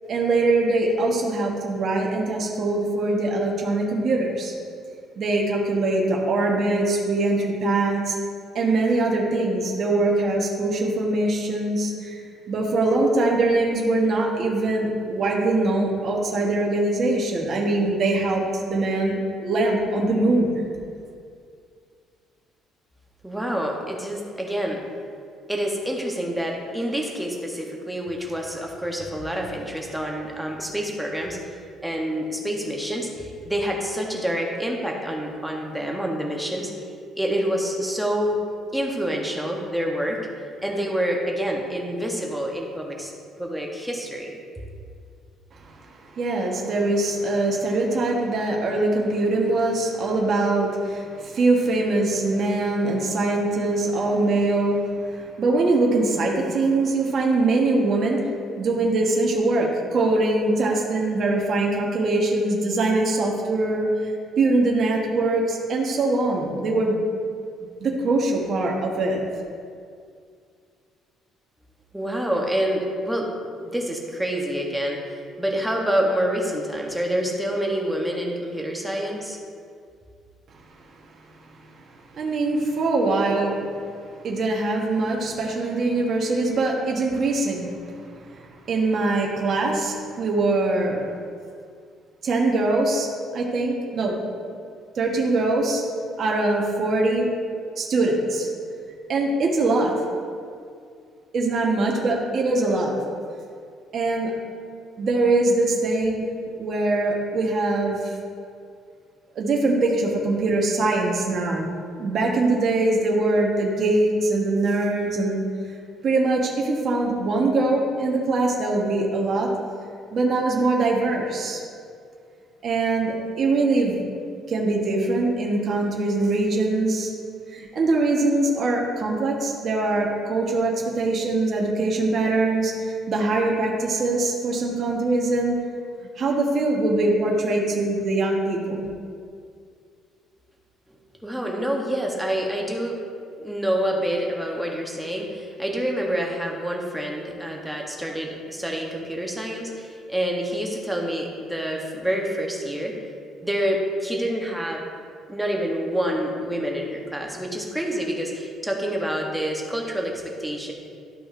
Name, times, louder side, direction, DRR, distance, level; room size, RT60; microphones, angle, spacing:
voice 1, 0.1-4.5 5.2-8.2 8.5-12.2 12.5-20.6 46.1-58.3 58.6-64.1 64.4-67.0 67.8-69.2 82.1-83.6 84.2-87.7 88.3-91.0 92.2-94.2 94.9-95.8 96.2-97.3 97.8-98.5 99.1-99.9 101.3-102.9 103.9-104.3 105.0-106.3 106.6-108.2 109.3-111.7 112.0-115.4 116.0-119.5 120.1-121.6 122.6-124.0 124.5-127.1 127.5-135.5 136.2-138.9, right 2 dB, 40° right, -2 dB, 1.1 m, -22 dB
voice 2, 23.2-24.8 25.5-31.4 31.8-36.7 37.2-38.4 38.7-40.2 40.6-43.1 43.4-44.3 71.9-73.3 73.6-75.0 75.4-79.4 141.2-143.0 143.4-153.0 153.4-154.8 155.3-160.7, equal, 5° right, -1 dB, 0.8 m, -27 dB
12.0 x 5.8 x 2.5 m, 2.2 s
cardioid pair, 165°, 0 cm